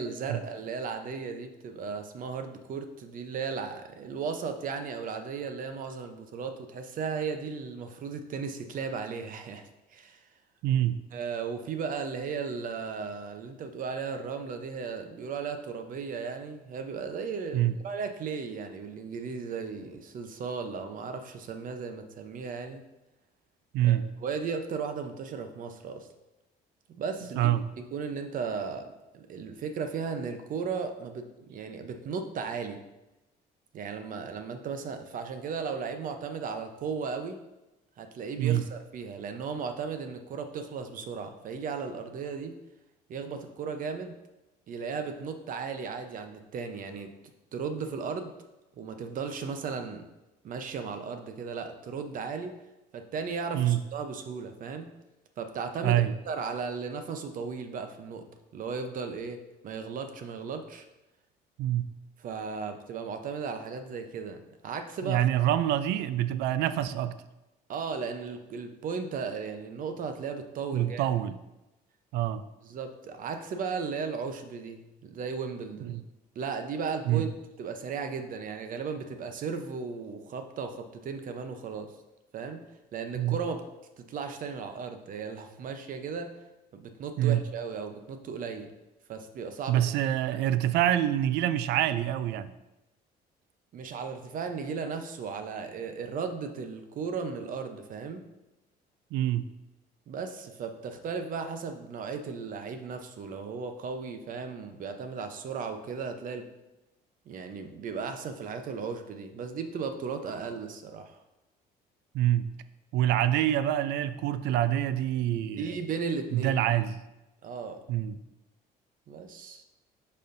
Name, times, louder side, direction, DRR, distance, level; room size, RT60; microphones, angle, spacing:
voice 1, 0.0-10.2 11.1-22.8 23.8-26.1 26.9-27.5 27.9-28.8 29.1-32.8 33.7-37.4 38.0-42.6 43.1-44.2 44.7-47.1 47.5-48.3 48.8-50.0 50.4-52.5 52.9-54.9 55.4-58.3 58.5-59.4 59.6-60.8 62.2-65.2 67.7-71.1 72.6-75.9 76.4-77.3 77.6-81.9 82.3-82.6 82.9-83.6 84.0-86.3 86.8-88.7 89.1-89.8 93.7-98.2 100.1-106.5 107.3-111.2 115.6-116.6 117.4-117.8 119.1-119.6, right 5 dB, 55° right, 7 dB, 0.7 m, -36 dB
voice 2, 10.6-11.0 17.5-17.7 23.7-24.1 27.4-27.7 38.4-38.6 53.5-53.8 55.8-56.1 61.6-61.9 65.0-67.2 70.7-71.4 72.1-72.4 75.8-76.0 77.1-77.3 83.1-83.4 87.2-87.4 89.7-92.5 99.1-99.5 112.1-112.5 112.9-115.7 116.3-116.9 117.9-118.2, right 12 dB, 80° right, 13 dB, 0.4 m, -26 dB
10.5 x 4.3 x 2.6 m, 0.99 s
cardioid pair, 110°, 17 cm